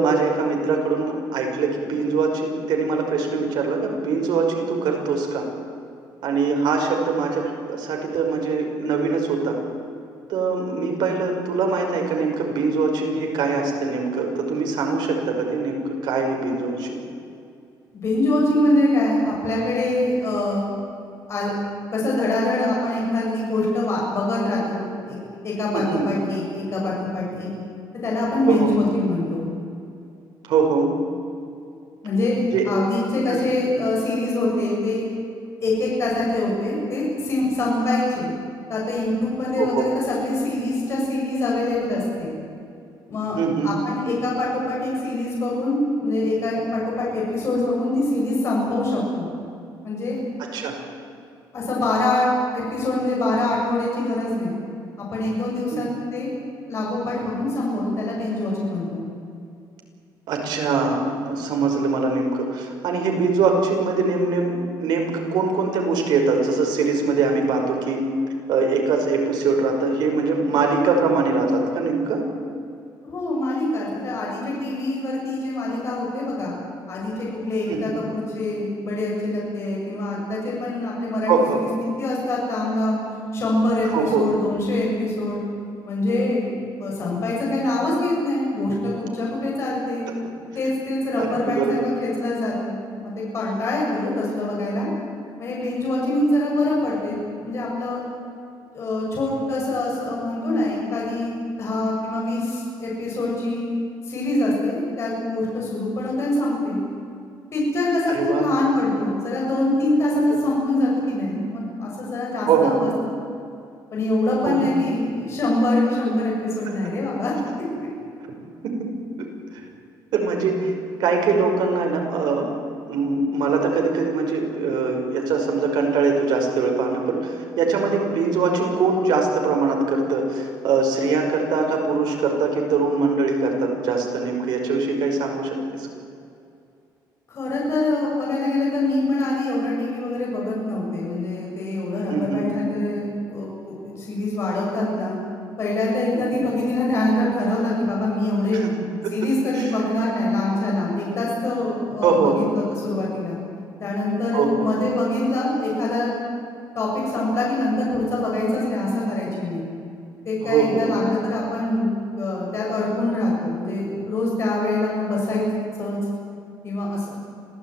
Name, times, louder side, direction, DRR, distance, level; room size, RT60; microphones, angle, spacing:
voice 1, 0.0-5.5 6.2-9.6 10.3-17.0 25.7-26.1 28.5-28.7 30.4-30.9 32.5-32.6 33.3-33.4 39.6-39.9 43.4-43.7 50.5-50.7 55.7-55.8 60.3-68.0 68.5-72.2 77.7-78.0 81.3-81.6 83.8-84.3 91.2-91.9 108.1-108.4 110.3-110.4 112.5-112.8 114.4-114.6 119.2-119.3 119.5-119.6 120.1-120.7 121.0-122.5 122.9-135.9 142.1-142.5 146.2-146.4 148.5-148.7 149.5-149.7 152.0-152.4 154.3-154.7 160.4-160.9, right 4 dB, 75° right, 2 dB, 5.7 m, -22 dB
voice 2, 17.9-20.7 21.3-21.5 21.9-25.2 25.4-27.5 28.0-29.5 32.0-35.0 35.6-38.3 38.7-42.3 43.1-49.3 49.8-50.2 51.5-54.5 55.1-56.3 56.7-59.0 73.0-76.5 76.9-81.7 82.0-83.0 83.3-85.4 85.8-86.5 86.8-90.1 90.5-94.9 95.4-98.0 98.7-103.6 104.1-106.8 107.5-112.9 113.9-117.3 137.3-145.2 145.6-148.6 149.1-153.4 153.8-156.1 156.7-159.6 160.2-161.9 162.2-165.4 165.8-166.0 166.6-167.1, left 2 dB, 35° left, -3 dB, 7.4 m, -24 dB
26.5 x 17.0 x 9.4 m, 2.5 s
cardioid pair, 160°, 8 cm